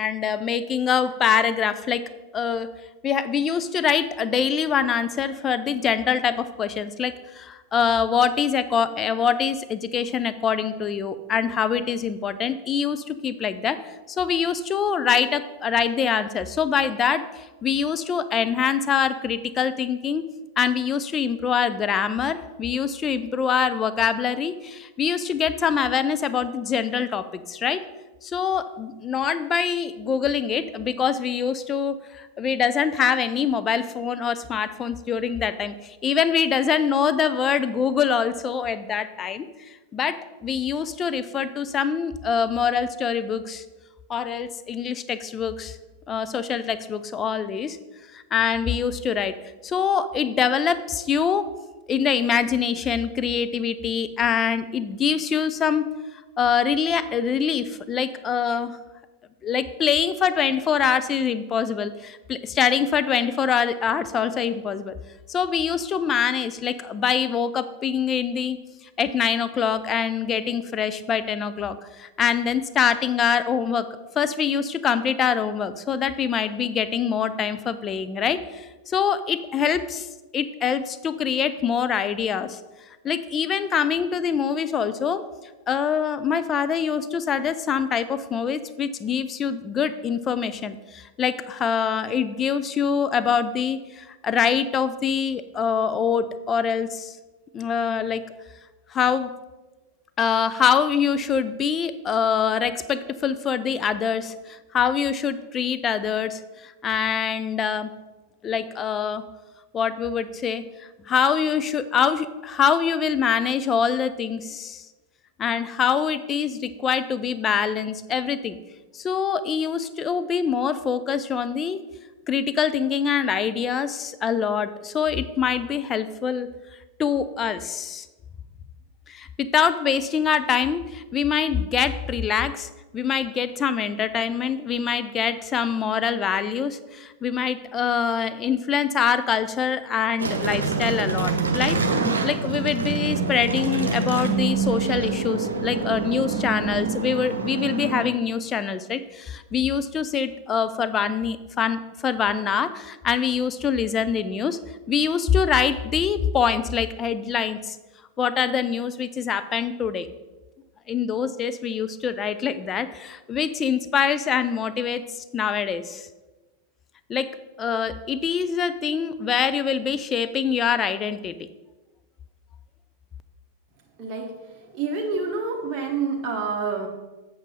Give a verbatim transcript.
and uh, making a paragraph like uh, we ha- we used to write a daily one answer for the general type of questions like uh, what is eco- uh, what is education according to you and how it is important. He used to keep like that, so we used to write a write the answer. So by that we used to enhance our critical thinking, and we used to improve our grammar, we used to improve our vocabulary, we used to get some awareness about the general topics, right? So not by googling it, because we used to we doesn't have any mobile phone or smartphones during that time. Even we doesn't know the word google also at that time, but we used to refer to some uh, moral story books or else english textbooks, uh, social textbooks, all these, and we used to write. So it develops you in the imagination, creativity, and it gives you some uh, relia- relief like uh, like playing for twenty-four hours is impossible. Pl- studying for twenty-four hour- hours also impossible. So we used to manage like by woke up in the at nine o'clock and getting fresh by ten o'clock, and then starting our homework. First we used to complete our homework so that we might be getting more time for playing, right? So it helps it helps to create more ideas. Like even coming to the movies also, uh, my father used to suggest some type of movies which gives you good information. Like uh, it gives you about the right of the uh, vote, or else uh, like how uh, how you should be uh, respectful for the others, how you should treat others, and uh, like uh, what we would say, how you should how, how you will manage all the things, and how it is required to be balanced, everything. So he used to be more focused on the critical thinking and ideas a lot, so it might be helpful to us. Without wasting our time, we might get relaxed, we might get some entertainment, we might get some moral values, we might uh, influence our culture and lifestyle a lot, like like we would be spreading about the social issues, like uh, news channels, we will we will be having news channels, right? We used to sit uh, for one ne- fun for one hour, and we used to listen the news. We used to write the points like headlines, what are the news which has happened today. In those days we used to write like that, which inspires and motivates nowadays. Like uh, it is a thing where you will be shaping your identity. Like even you know when uh,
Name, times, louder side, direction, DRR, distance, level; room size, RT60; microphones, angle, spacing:
voice 1, 0.0-2.0 2.3-2.7 3.0-13.8 14.2-20.2 20.6-27.8 28.2-39.5 39.9-43.6 44.1-45.8 46.1-47.8 48.1-49.3 49.6-51.5 51.9-55.9 56.4-58.7 59.4-65.0 65.3-68.6 69.0-73.9 74.2-80.1 80.3-82.6 83.0-85.2 85.7-97.1 97.5-98.2 98.9-99.3 100.2-107.9 108.4-109.2 109.7-110.6 111.1-114.8 115.4-118.6 118.9-121.8 122.3-126.5 127.0-128.0 129.1-154.6 154.9-157.8 158.2-160.1 160.9-165.0 165.3-166.1 167.1-167.3 167.6-171.5, left 7 dB, 25° left, 12 dB, 0.5 m, -24 dB
sound 1, 140.2-148.0, right 4 dB, 75° right, 0.8 m, -25 dB
voice 2, 174.0-174.3 174.6-176.9, right 4 dB, 30° right, -1 dB, 1.1 m, -27 dB
8.0 x 6.2 x 4.2 m, 1.2 s
figure-of-eight pair, 90°, 0 cm